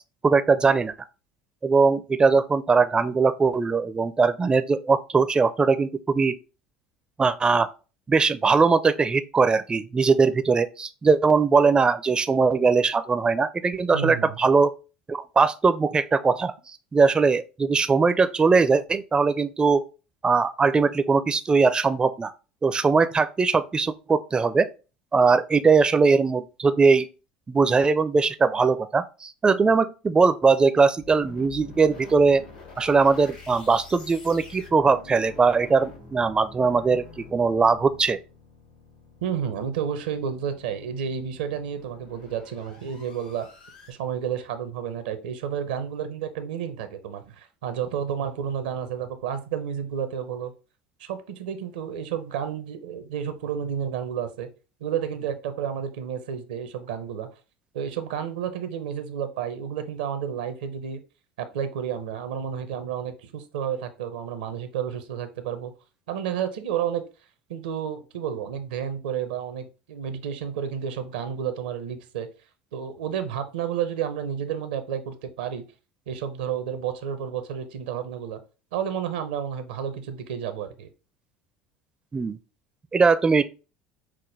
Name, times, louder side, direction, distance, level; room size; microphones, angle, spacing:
voice 1, 0.2-0.9 1.6-6.3 7.2-7.7 8.1-14.7 15.1-19.8 20.2-22.3 22.6-24.7 25.1-27.1 27.5-32.4 32.8-38.2 82.1-82.4 82.9-83.4, right 4 dB, 20° right, 0.4 m, -20 dB
voice 2, 13.9-14.3 39.2-43.5 43.9-50.5 51.0-54.5 54.8-57.3 57.7-61.0 61.4-65.7 66.1-67.0 67.5-72.3 72.7-75.6 76.1-78.4 78.7-80.9, right 8 dB, 80° right, 0.7 m, -31 dB
sound 1, 31.0-43.9, left 4 dB, 85° left, 2.1 m, -47 dB
6.0 x 2.2 x 3.2 m
hypercardioid pair, 80°, 5 cm